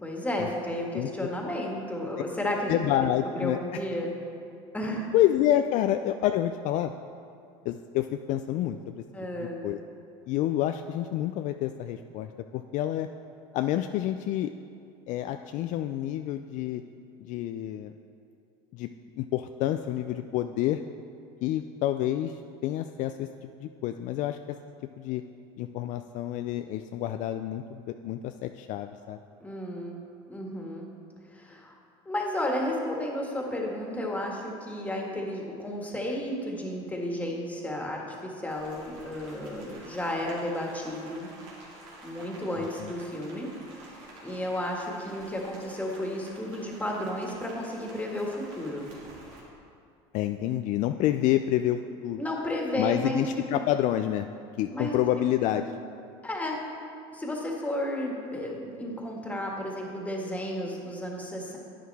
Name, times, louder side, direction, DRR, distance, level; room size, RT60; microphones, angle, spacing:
voice 1, 0.0-2.8 3.2-4.1 4.7-5.1 9.1-9.6 29.4-29.9 30.3-30.9 31.3-31.7 32.0-41.3 42.0-43.5 44.2-48.9 52.2-53.2 54.7-54.9 55.4-55.8 56.2-56.6 57.1-61.6, left 1 dB, 10° left, -1 dB, 1.8 m, -33 dB
voice 2, 2.7-3.6 5.1-6.9 7.7-9.0 9.6-9.8 10.3-13.1 13.5-14.5 15.1-16.8 17.2-17.9 18.7-18.9 19.2-20.8 21.4-23.3 23.6-24.4 25.0-25.2 25.6-29.2 42.8-42.9 50.1-52.2 52.8-54.3 54.6-55.7, left 12 dB, 55° left, 8 dB, 0.4 m, -28 dB
Rain, 38.5-49.4, right 2 dB, 85° right, 2.7 m, -50 dB
11.0 x 9.1 x 3.5 m, 2.5 s
supercardioid pair, 105°, 15 cm